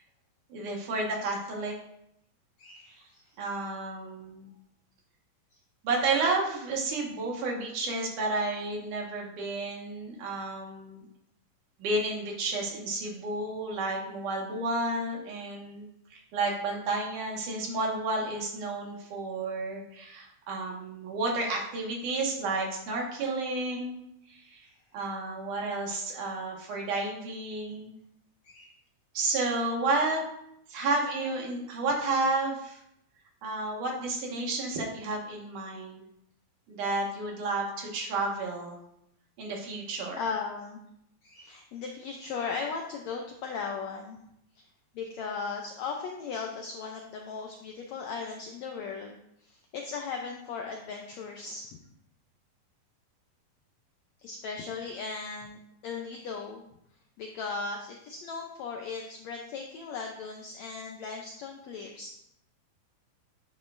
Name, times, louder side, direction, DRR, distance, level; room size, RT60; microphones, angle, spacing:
voice 1, 0.5-1.7 2.9-3.0 3.4-4.5 5.8-11.1 11.8-24.6 24.9-27.9 29.1-30.2 30.7-32.8 33.4-36.0 36.7-38.8 39.4-40.2, right 2 dB, 65° right, -1 dB, 3.1 m, -31 dB
voice 2, 2.6-3.2 28.4-28.7 40.2-40.8 41.2-44.2 44.6-44.7 44.9-49.1 49.4-51.7 54.2-56.6 57.2-62.2, left 5 dB, 80° left, 2 dB, 1.6 m, -37 dB
11.0 x 8.4 x 2.6 m, 0.77 s
omnidirectional pair, 4.1 m